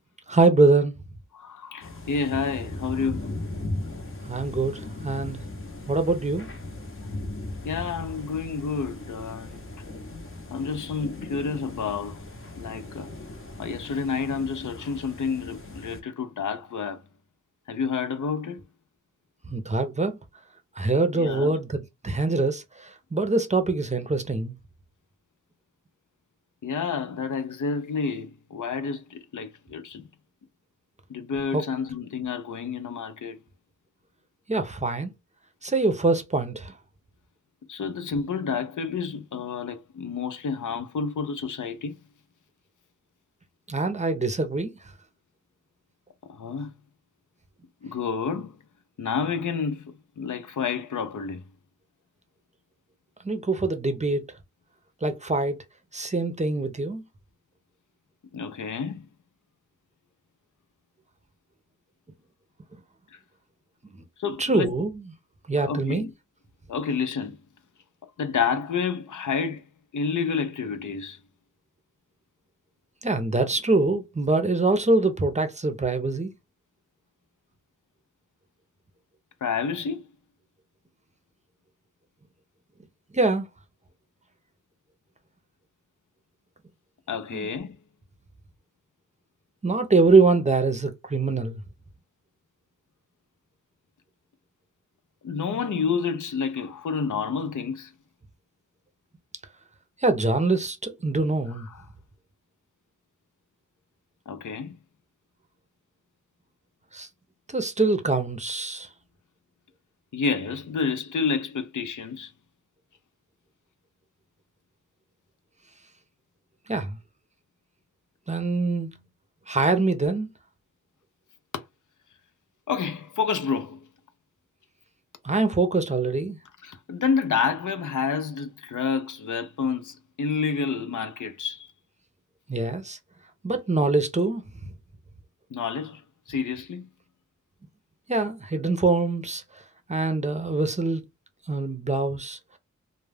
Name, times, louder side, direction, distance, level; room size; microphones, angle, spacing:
voice 1, 0.3-0.9 4.3-5.4 5.9-6.5 19.5-20.2 20.8-24.5 31.5-31.6 34.5-35.1 35.6-36.7 43.7-44.8 53.2-54.2 55.0-55.6 55.9-57.0 64.4-65.0 65.5-66.1 73.0-76.3 83.1-83.5 87.3-87.5 89.6-91.6 100.0-101.7 106.9-107.1 107.5-108.9 116.7-117.0 118.3-119.0 119.5-120.3 125.2-126.4 132.5-133.0 133.4-134.4 138.1-139.4 139.9-141.0 141.5-142.4, right 3 dB, 25° right, 0.5 m, -24 dB
voice 2, 1.3-3.4 7.6-9.6 10.5-12.2 12.6-13.1 13.6-17.0 17.7-18.6 21.1-21.6 26.6-30.1 31.1-33.4 37.7-42.0 46.3-46.7 47.8-48.6 49.0-51.4 58.3-59.1 63.1-63.2 64.2-64.7 65.6-66.1 66.7-67.4 68.2-69.6 69.9-71.2 79.4-80.0 87.1-87.8 95.2-97.9 101.5-101.8 104.3-104.8 110.1-112.3 121.5-121.6 122.7-123.9 126.6-131.7 135.5-136.0 136.3-136.9, left 5 dB, 80° left, 0.5 m, -29 dB
sound 1, 1.8-16.0, left 2 dB, 45° left, 0.7 m, -38 dB
2.3 x 2.1 x 3.2 m
wide cardioid pair, 65°, 30 cm